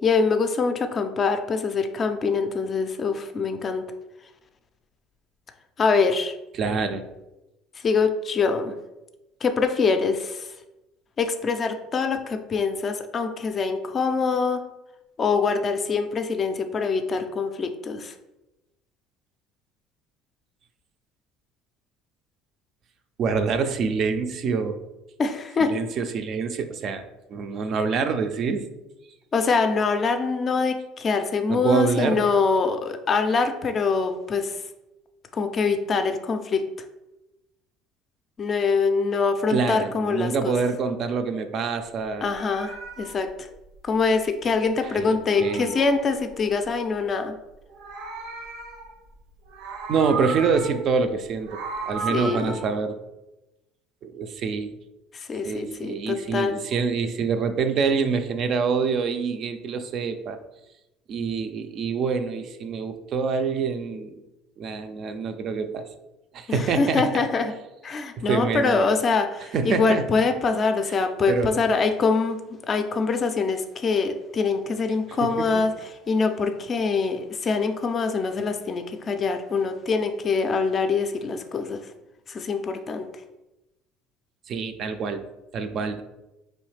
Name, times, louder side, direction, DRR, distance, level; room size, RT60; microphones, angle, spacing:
voice 1, 0.0-3.8 5.8-6.3 7.8-8.7 9.4-10.5 11.2-14.6 15.2-18.1 25.2-25.8 29.3-34.6 35.3-36.9 38.4-40.5 42.2-43.5 43.8-47.4 52.1-52.6 55.1-56.6 66.5-67.5 67.8-81.9 82.3-83.1, left 4 dB, 30° left, 7 dB, 0.4 m, -24 dB
voice 2, 6.6-7.0 23.2-24.8 25.6-27.0 27.3-28.7 31.5-32.2 39.5-42.3 44.8-45.7 49.9-51.6 51.9-53.0 54.0-54.7 55.4-60.4 61.1-64.2 64.6-65.9 66.3-67.1 68.3-68.9 69.5-70.1 71.3-71.6 75.2-75.6 84.5-85.2 85.5-86.0, right 5 dB, 45° right, 8 dB, 0.4 m, -26 dB
Meow, 42.1-44.7 45.0-46.7 47.5-49.2 49.5-50.9 51.2-52.6, right 4 dB, 75° right, 0.7 m, -35 dB
4.0 x 3.1 x 3.2 m, 0.97 s
cardioid pair, 135°, 0 cm